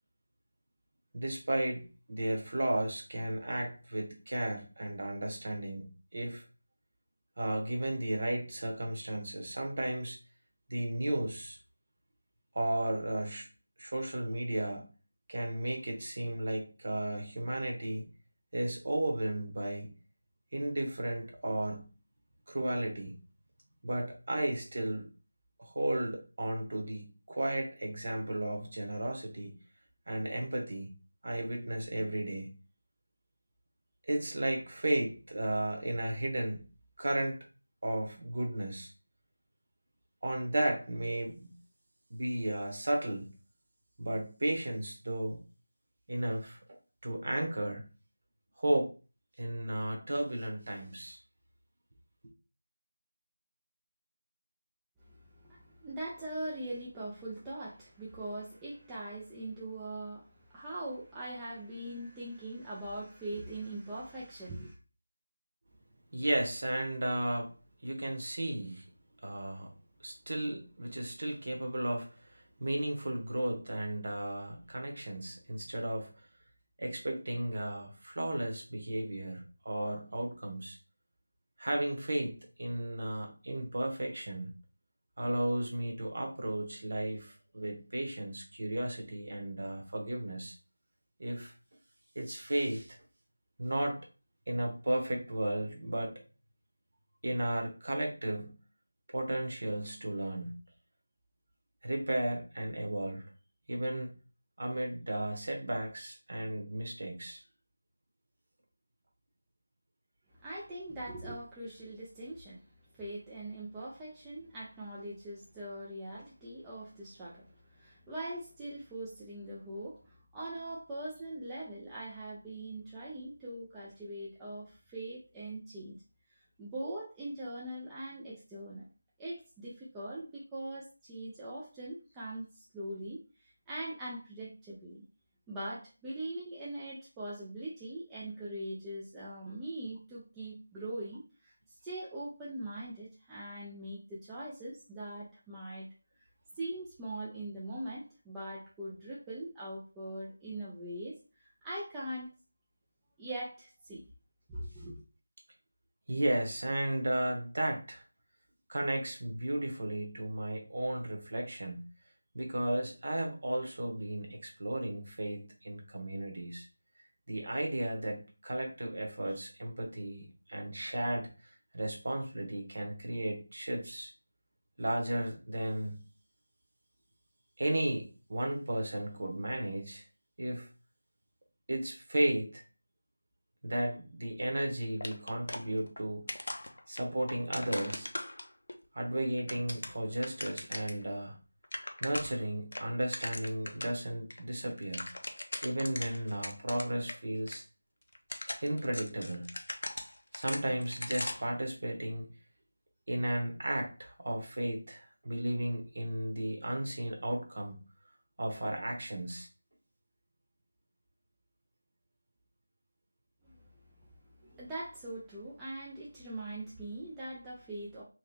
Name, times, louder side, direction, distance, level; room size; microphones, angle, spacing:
voice 1, 1.1-6.4 7.4-10.2 10.7-11.6 12.5-13.5 13.8-14.9 15.3-18.0 18.5-19.9 20.5-21.9 22.5-23.1 23.8-25.1 25.6-29.5 30.1-30.9 31.2-32.6 34.1-36.6 37.0-37.4 37.8-38.9 40.2-41.5 42.1-43.3 44.0-45.4 46.1-46.8 47.0-47.9 48.6-48.9 49.4-51.2 66.1-67.5 67.8-68.8 69.2-69.8 70.0-76.1 76.8-80.8 81.6-84.5 85.2-90.5 91.2-91.5 92.1-93.0 93.6-94.0 94.5-96.2 97.2-98.6 99.1-100.5 101.8-103.3 103.7-104.1 104.6-107.4 156.1-158.0 158.7-161.8 162.3-166.7 167.3-174.1 174.8-176.0 177.6-180.0 180.4-180.7 181.7-182.6 183.6-186.3 186.9-188.1 188.9-191.4 192.0-195.0 195.6-197.6 198.6-199.5 200.3-202.3 203.1-207.8 208.4-209.5, right 1 dB, 45° right, 1.0 m, -34 dB
voice 2, 55.0-64.8 110.4-112.6 112.9-126.0 126.6-128.9 129.2-135.0 135.5-141.5 141.8-145.9 146.5-152.3 153.2-154.0 154.5-155.0 213.5-213.6 214.4-218.0, right 1 dB, 5° right, 0.4 m, -41 dB
sound 1, 185.0-186.0 186.3-188.8 189.2-191.0 191.4-191.5 191.6-192.4 192.7-194.0 194.3-194.4 194.7-197.2 197.5-197.6 198.1-201.5, left 1 dB, 60° left, 0.5 m, -40 dB
3.3 x 2.9 x 3.4 m
figure-of-eight pair, 175°, 0 cm